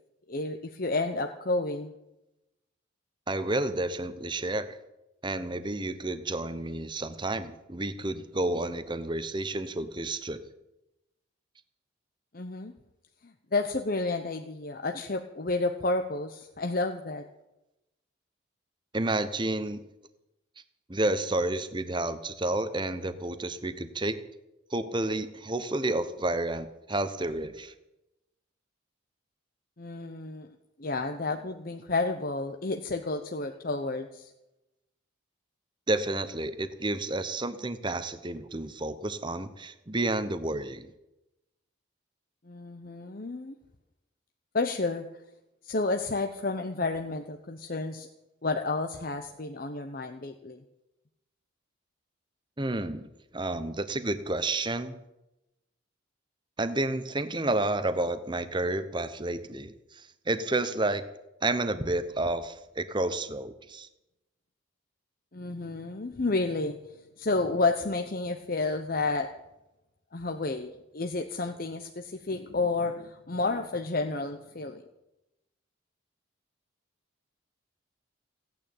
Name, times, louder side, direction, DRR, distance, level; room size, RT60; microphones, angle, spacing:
voice 1, 0.3-2.0 12.3-12.7 13.2-17.3 29.8-30.5 30.8-34.3 42.5-43.5 44.5-45.1 45.6-48.1 48.4-50.6 65.3-69.3 70.1-74.8, left 3 dB, 45° left, 6 dB, 0.8 m, -31 dB
voice 2, 3.3-4.8 5.2-10.4 18.9-19.8 20.9-24.2 24.7-27.7 35.9-40.9 52.6-53.1 53.3-54.9 56.6-61.1 61.4-63.9, right 2 dB, 20° right, 12 dB, 0.9 m, -30 dB
16.5 x 9.6 x 8.7 m, 0.93 s
head